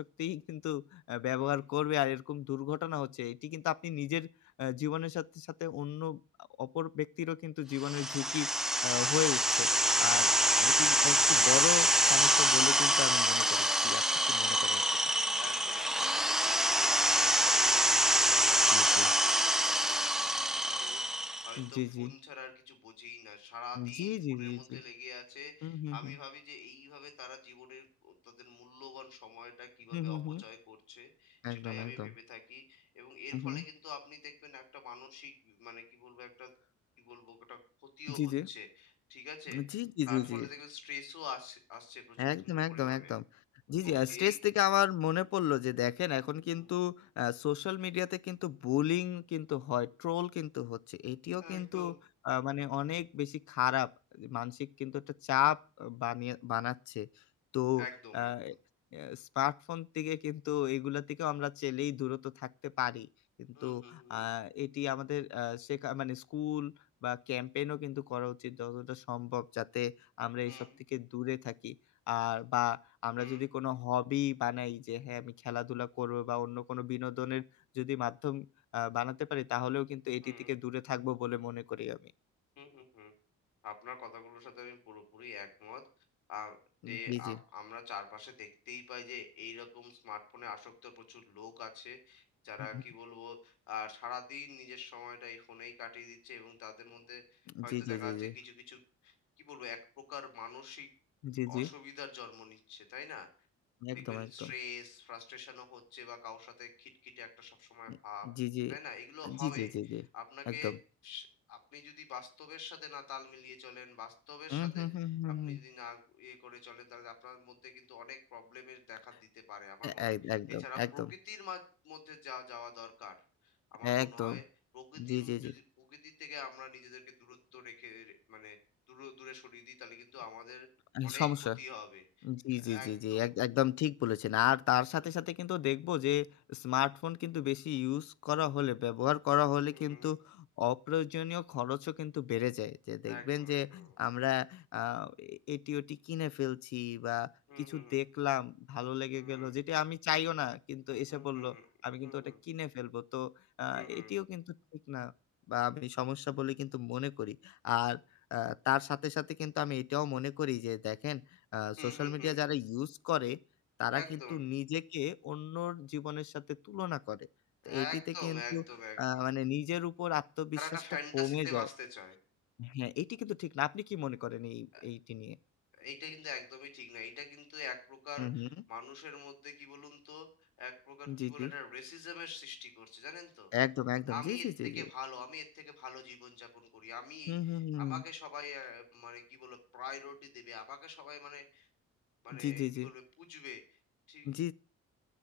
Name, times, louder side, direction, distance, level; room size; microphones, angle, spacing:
voice 1, 0.0-4.3 4.6-6.2 6.6-8.5 8.8-9.7 10.0-10.3 10.6-14.0 14.3-14.8 18.7-19.1 21.6-22.1 23.8-24.8 25.6-26.2 29.9-30.4 31.4-32.1 33.3-33.6 38.1-38.5 39.5-40.5 42.2-43.2 43.7-51.9 52.2-53.9 54.2-57.1 57.5-57.9 58.1-58.5 58.9-63.1 63.4-66.7 67.0-70.6 70.9-71.7 72.1-77.4 77.7-78.5 78.7-82.0 86.8-87.4 92.7-92.8 97.6-98.3 101.2-101.7 103.8-104.5 107.9-108.0 108.2-108.7 109.3-110.0 110.5-110.8 114.5-115.6 119.8-121.1 123.8-124.4 125.0-125.5 130.9-131.6 132.2-147.3 147.6-151.6 151.8-153.3 153.6-154.5 154.9-155.1 155.5-158.0 158.3-161.2 161.5-163.4 163.8-167.3 167.7-167.9 168.2-168.6 169.0-170.6 171.1-171.7 172.6-175.4 178.2-178.5 181.1-181.5 183.5-184.8 187.3-188.0 192.3-192.9 194.2-194.5, left 14 dB, 70° left, 0.6 m, -34 dB
sound 1, 7.8-21.6, equal, ahead, 0.5 m, -27 dB
voice 2, 10.0-10.9 15.4-36.5 37.0-37.6 38.0-43.1 43.8-44.3 46.1-46.7 51.4-52.0 57.8-58.3 63.5-64.3 70.5-70.8 73.2-73.4 80.2-80.5 82.6-83.1 83.6-85.8 86.3-86.6 86.9-99.8 100.1-100.9 101.5-103.3 103.9-108.3 108.7-109.7 110.1-110.7 111.0-115.1 115.4-120.1 120.5-123.1 123.7-124.4 124.7-125.6 125.9-128.6 128.9-130.7 131.0-131.3 131.6-132.3 132.6-133.3 139.7-140.1 143.0-143.9 147.5-148.0 149.1-149.5 151.1-151.6 151.9-152.4 153.7-154.1 161.8-162.3 163.9-164.4 167.6-169.2 170.6-172.2 174.7-174.8 175.8-180.3 180.6-183.5 184.1-184.5 184.7-191.7 192.2-193.6 194.1-194.3, left 8 dB, 90° left, 2.8 m, -46 dB
9.8 x 7.0 x 9.2 m
cardioid pair, 90°, 30 cm